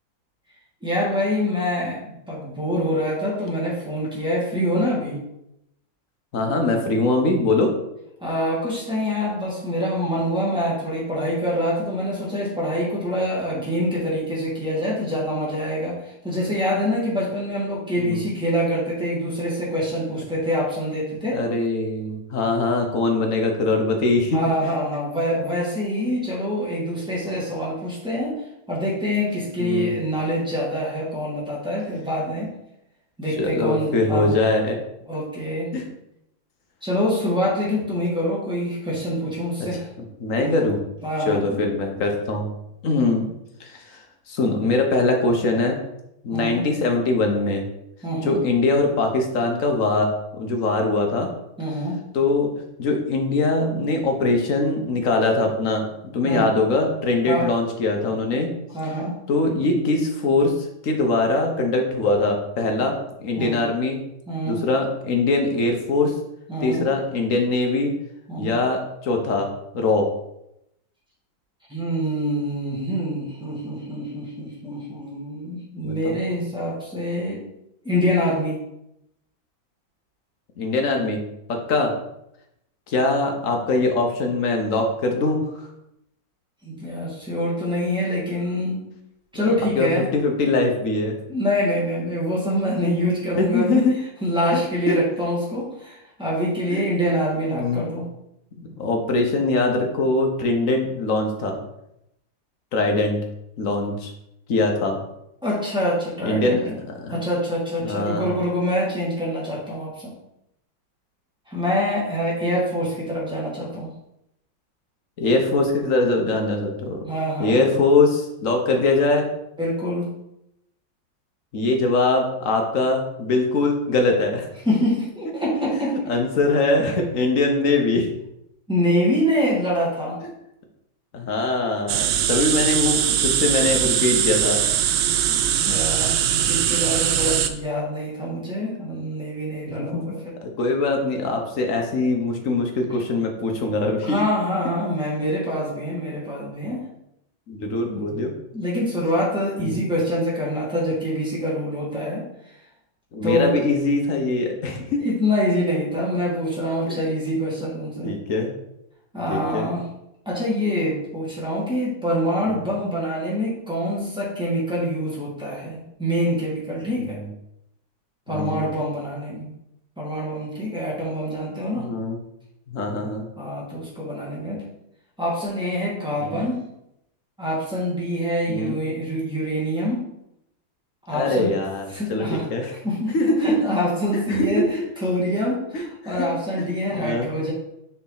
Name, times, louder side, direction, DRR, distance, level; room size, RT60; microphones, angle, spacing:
voice 1, 0.8-5.2 8.2-21.4 24.3-28.3 28.7-32.5 33.2-34.3 35.1-35.7 36.8-39.8 40.4-40.7 41.0-41.6 46.3-46.6 48.0-48.4 51.6-52.0 56.2-56.5 57.3-57.5 58.7-59.2 62.8-62.9 63.4-63.6 64.3-64.6 66.5-66.9 68.3-68.5 71.7-77.4 77.8-78.6 86.6-88.8 89.3-90.1 91.3-93.8 94.2-98.0 105.4-106.6 107.1-110.1 111.5-113.9 117.0-117.7 119.6-120.1 124.7-126.0 128.7-130.2 135.3-140.3 144.0-146.8 148.0-148.2 148.5-152.3 153.2-153.5 155.0-158.1 159.1-159.8 160.3-167.2 168.3-169.5 170.0-171.9 173.4-174.6 175.2-176.6 177.4-180.0 181.1-181.5 181.9-182.4 182.7-184.6 185.0-187.5, equal, ahead, -5 dB, 1.9 m, -25 dB
voice 2, 6.3-7.7 18.0-18.3 21.3-24.4 29.6-29.9 33.3-34.8 35.7-35.9 40.0-40.8 41.3-42.5 42.8-43.3 43.6-45.8 46.2-47.6 48.2-51.3 52.1-58.5 59.3-64.0 64.4-66.1 66.6-67.9 68.4-69.5 69.7-70.1 75.8-76.2 80.6-81.2 81.5-81.9 82.9-85.7 89.7-91.2 93.3-93.9 94.5-94.6 94.9-95.0 96.7-96.8 97.5-97.8 98.6-101.6 102.7-103.2 103.6-104.1 104.5-105.0 106.2-107.1 107.8-108.3 115.2-117.0 117.4-119.3 121.5-124.5 126.1-128.1 130.2-130.3 131.1-134.6 135.7-135.8 139.8-140.0 140.4-144.2 147.5-148.3 149.6-149.8 153.1-155.0 156.9-157.0 158.0-158.5 159.3-159.7 167.0-167.3 168.3-168.6 171.7-172.2 172.7-173.3 176.2-176.4 178.5-178.8 181.1-182.7 183.1-183.4 184.1-184.5 185.7-186.3 186.9-187.3, left 2 dB, 50° left, 3 dB, 1.1 m, -22 dB
sound 1, 131.9-137.5, right 10 dB, 80° right, 1.3 m, -21 dB
6.6 x 4.2 x 3.9 m, 0.82 s
omnidirectional pair, 2.1 m